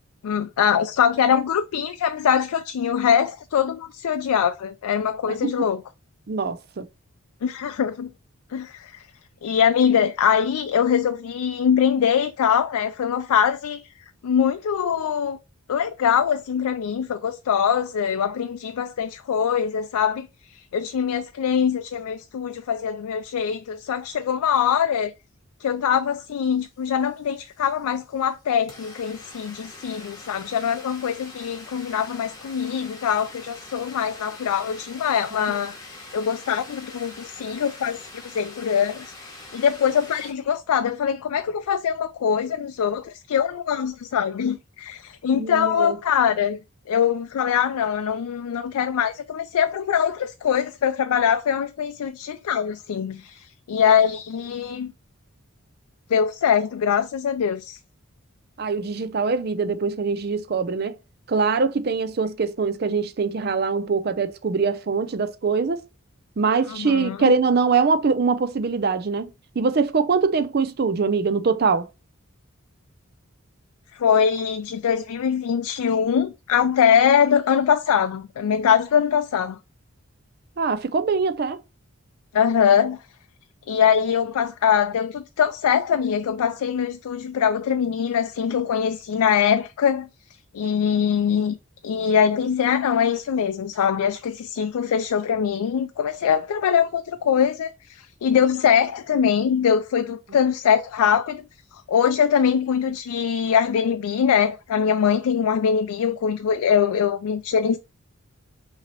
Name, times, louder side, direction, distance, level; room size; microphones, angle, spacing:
voice 1, 0.2-5.8 7.4-8.1 8.5-9.0 9.4-13.8 14.2-15.4 15.7-20.3 20.5-25.1 25.6-46.6 46.9-54.9 56.1-57.8 66.7-67.4 74.0-79.6 82.3-83.0 83.7-90.1 90.5-91.6 91.8-101.4 101.9-107.8, left 8 dB, 90° left, 0.4 m, -22 dB
voice 2, 5.3-5.7 6.3-6.8 35.5-35.6 45.3-46.0 58.6-61.0 61.3-65.8 66.4-71.9 80.6-81.6, right 5 dB, 45° right, 0.4 m, -23 dB
sound 1, 26.6-26.7 26.9-40.3, left 2 dB, 15° left, 1.3 m, -44 dB
5.7 x 2.8 x 2.9 m
head